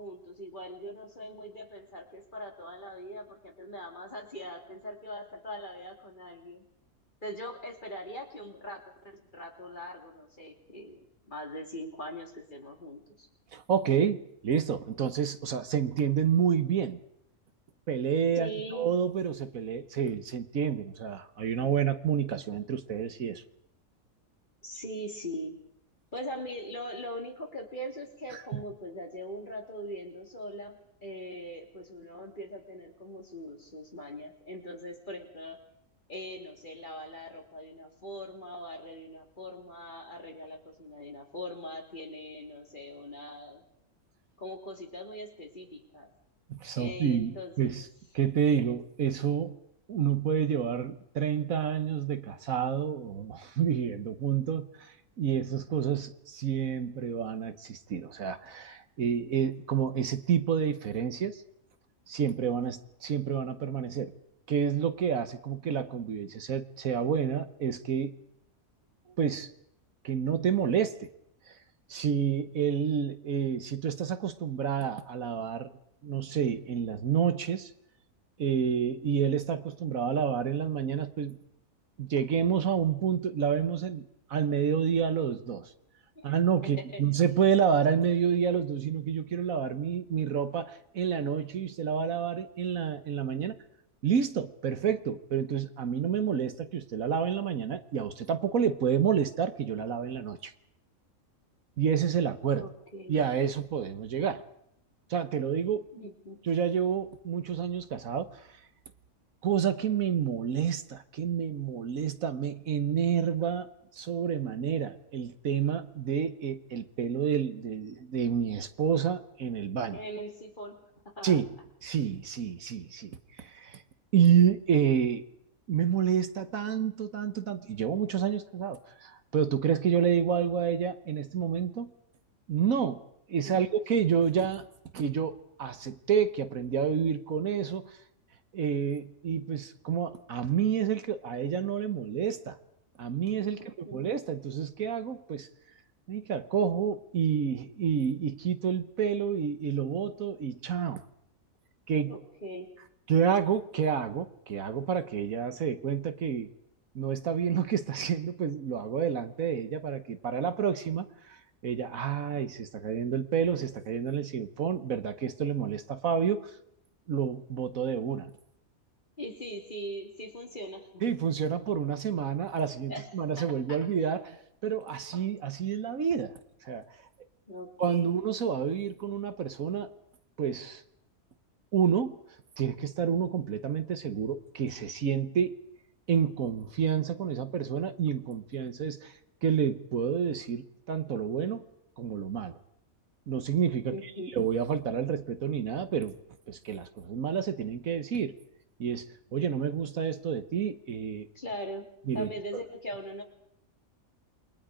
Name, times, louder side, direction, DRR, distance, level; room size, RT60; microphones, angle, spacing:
voice 1, 0.0-6.6 7.2-11.0 11.2-13.3 18.3-18.9 24.6-25.6 26.1-35.6 36.1-43.6 44.4-46.1 46.7-47.8 86.1-86.3 86.6-87.0 102.6-103.2 105.9-106.4 119.9-120.8 121.0-121.4 133.4-133.7 143.5-144.0 152.0-152.7 169.2-171.0 172.9-173.1 173.4-173.8 177.5-178.1 193.8-194.3 197.0-197.2 201.3-201.9 202.1-203.2, equal, 35° left, 2 dB, 3.3 m, -41 dB
voice 2, 13.5-17.0 17.9-23.4 28.3-28.4 46.5-47.8 48.1-49.6 49.9-61.4 62.1-64.1 64.5-68.2 69.2-69.5 70.0-71.1 71.5-71.6 71.9-75.7 76.0-77.7 78.4-81.4 82.0-85.7 86.2-93.6 94.0-100.5 101.8-102.7 103.1-104.4 105.1-106.1 106.4-108.4 109.4-113.7 113.9-120.0 121.2-121.5 121.8-123.8 124.1-125.2 125.7-131.9 132.5-133.0 133.3-134.6 134.9-138.0 138.5-142.6 143.0-145.5 146.1-151.0 151.9-152.1 153.1-156.5 156.9-166.5 167.1-168.3 171.0-174.4 174.6-176.8 177.8-179.9 180.4-180.8 181.7-182.1 182.6-185.5 186.1-189.1 189.4-191.6 192.0-192.5 193.3-193.9 194.4-196.1 196.5-198.3 198.8-201.3 202.1-202.3, right 8 dB, 70° right, 10 dB, 1.5 m, -29 dB
28.0 x 22.0 x 5.1 m, 0.75 s
omnidirectional pair, 1.5 m